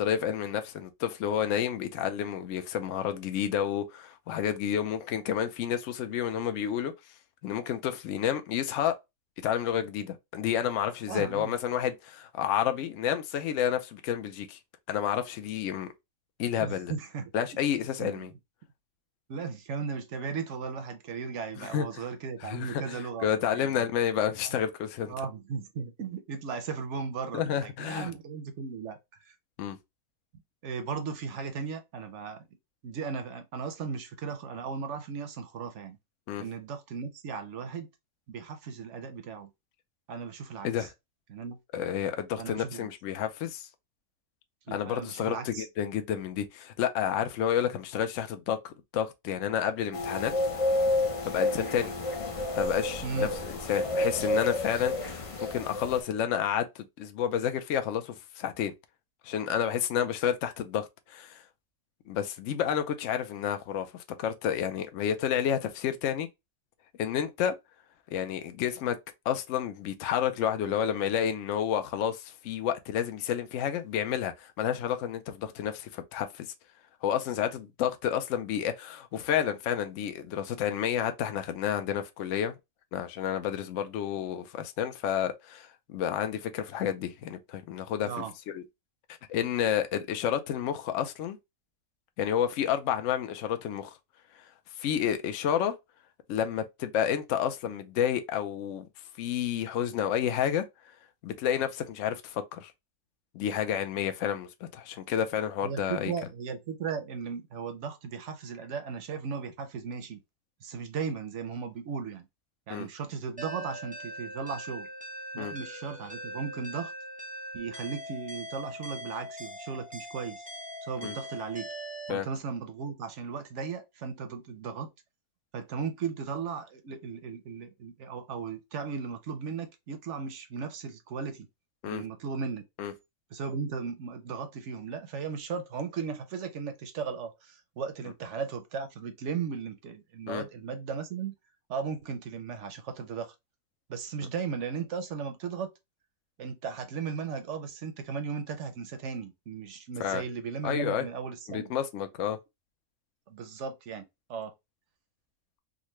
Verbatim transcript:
الأكترية في علم النفس إن الطفل وهو نايم بيتعلم وبيكسب مهارات جديدة و... وحاجات جديدة. وممكن كمان في ناس وصل بيهم إن هما بيقولوا إن ممكن طفل ينام يصحى يتعلم لغة جديدة. دي أنا معرفش إزاي، اللي هو اه مثلا واحد عربي نام صحي لقى نفسه بيتكلم بلجيكي. أنا معرفش دي م- إيه الهبل ده، ملهاش أي أساس علمي. لا الكلام ده مش طبيعي، يا ريت والله الواحد كان يرجع يبقى وهو صغير كده يتعلم له كذا لغة كنا ولا حاجة. اتعلمنا ألماني بقى نشتغل كول سنتر. اه يطلع يسافر بهم بره ولا حاجة. يا عم الكلام ده كله لا. مم. إيه برضه في حاجة تانية أنا بقى، دي أنا أنا أصلا مش فاكرها خر... أنا أول مرة أعرف إن هي أصلا خرافة يعني. مم. إن الضغط النفسي على الواحد بيحفز الأداء بتاعه. أنا بشوف إيه ده؟ العكس. يعني أنا آه، الضغط أنا بشوف النفسي مش العكس. بيحفز؟ انا لا أنا برضو بشوف استغربت العكس. جدا جدا من دي. لا عارف اللي هو يقول لك انا ما اشتغلش تحت الضغط الضغط يعني انا قبل الامتحانات ببقى انسان تاني، ما بقاش امم نفس الانسان. بحس ان انا فعلا ممكن اخلص اللي انا قعدت اسبوع بذاكر فيه اخلصه في ساعتين، عشان انا بحس ان انا بشتغل تحت الضغط. بس دي بقى انا ما كنتش عارف انها خرافة، افتكرت يعني هي طلع ليها تفسير تاني، ان انت يعني جسمك اصلا بيتحرك لوحده، اللي هو لما يلاقي ان هو خلاص في وقت لازم يسلم فيه حاجه بيعملها، ملهاش علاقه ان انت في ضغط نفسي فبتحفز. هو اصلا ساعات الضغط اصلا بي وفعلا فعلا دي دراسات علميه حتى احنا خدناها عندنا في الكليه. احنا عشان انا بدرس برضو في اسنان ف بقى عندي فكره في الحاجات دي، يعني بناخدها في اه الفسيولوجي. ان الاشارات المخ اصلا يعني هو في اربع انواع من اشارات المخ. في إشارة لما بتبقى أنت أصلا متضايق أو في حزن أو أي حاجة بتلاقي نفسك مش عارف تفكر. دي حاجة علمية فعلا مثبتة، عشان كده فعلا الحوار هي ده أي الفكرة كلام. هي الفكرة إن هو الضغط بيحفز الأداء. أنا شايف إن هو بيحفز ماشي، بس مش دايما زي ما هما بيقولوا يعني. يعني مم. مش شرط تتضغط عشان ت- تطلع شغل. لا مم. مش شرط على فكرة، ممكن ضغط يخليك تطلع شغلك بالعكس، يبقى شغلك مش كويس بسبب مم. الضغط اللي عليك. لو أنت فعلا. مثلا مضغوط عشان الوقت ضيق فأنت ض- اتضغطت، فأنت ممكن تطلع ال ال ال ال ال- أو أو تعمل اللي مطلوب منك يطلع مش بنفس الكواليتي اللي مم. مطلوبة منك، مم. بسبب ان انت م- اتضغطت فيهم. لا فهي مش شرط، هو ممكن يحفزك انك تشتغل اه وقت الامتحانات وبتاع، فبتلم الامت... مم. المواد المادة مثلا. اه ممكن تلمها عشان خاطر ده ضغط، بس مش دايما. لان انت اصلا لما بتضغط انت هتلم المنهج اه، بس انت كمان يومين تلاته هتنساه تاني، مش مش زي فعلا. اللي بيلم أيوه المنهج من أيوه اول السنة. بيتمصمك اه. بالظبط يعني اه.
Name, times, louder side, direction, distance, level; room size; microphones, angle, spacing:
voice 1, 0.0-6.9 7.4-9.0 9.4-14.6 14.9-15.9 16.4-16.9 17.3-18.3 21.6-21.9 22.4-25.1 27.3-28.1 29.6-29.8 36.3-36.4 40.6-40.9 41.7-43.7 44.7-50.3 51.2-51.9 52.6-58.7 59.2-61.4 62.1-66.3 67.0-67.5 68.1-69.0 69.3-76.5 77.0-82.6 82.9-88.1 88.5-88.6 89.3-91.4 92.2-93.9 94.8-95.8 96.3-98.9 99.2-100.6 101.2-102.7 103.3-106.1 112.7-112.9 115.4-115.5 121.0-121.2 122.1-122.3 131.8-132.0 132.8-132.9 140.3-140.4 150.0-150.2 150.6-151.0 151.5-152.4, left 9 dB, 70° left, 0.9 m, -30 dB
voice 2, 11.1-11.6 16.6-17.6 18.0-18.3 19.3-23.9 24.4-24.6 25.1-29.0 29.2-29.3 30.6-32.5 32.8-36.0 36.4-37.9 38.3-39.5 40.1-40.9 41.3-41.6 42.4-42.9 44.7-45.7 53.0-53.3 88.0-88.3 105.6-110.2 110.6-112.3 112.7-114.9 115.3-116.9 117.5-120.4 120.8-121.7 122.1-124.9 125.5-131.5 131.9-132.6 133.3-141.3 141.7-143.3 143.9-145.7 146.4-151.7 153.3-154.5, right 6 dB, 65° right, 0.9 m, -36 dB
sound 1, 49.9-56.0, left 2 dB, 50° left, 0.4 m, -30 dB
sound 2, 113.4-122.1, equal, 10° right, 0.5 m, -41 dB
3.7 x 2.2 x 2.9 m
omnidirectional pair, 1.5 m